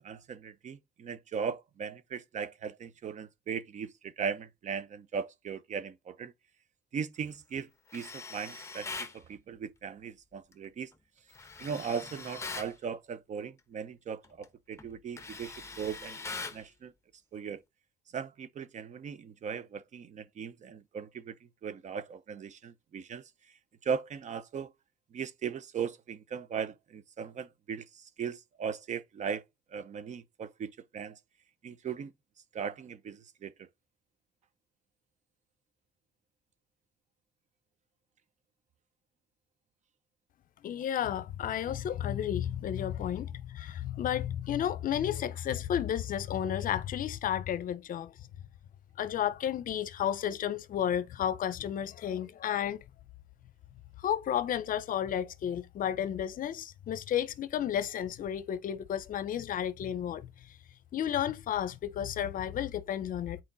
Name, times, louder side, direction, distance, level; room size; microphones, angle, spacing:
voice 1, 0.0-6.3 6.9-10.9 11.6-16.9 17.3-17.6 18.1-23.3 23.8-24.7 25.1-29.4 29.7-31.2 31.6-32.1 32.5-33.7, right 6 dB, 45° right, 0.8 m, -38 dB
Tools, 7.9-9.2 11.3-12.7 14.2-14.4 14.8-16.6, left 4 dB, 15° left, 1.0 m, -42 dB
voice 2, 40.6-48.1 49.0-52.8 54.0-60.3 60.9-63.4, left 10 dB, 55° left, 0.7 m, -32 dB
8.5 x 4.4 x 4.0 m
cardioid pair, 110°, 17 cm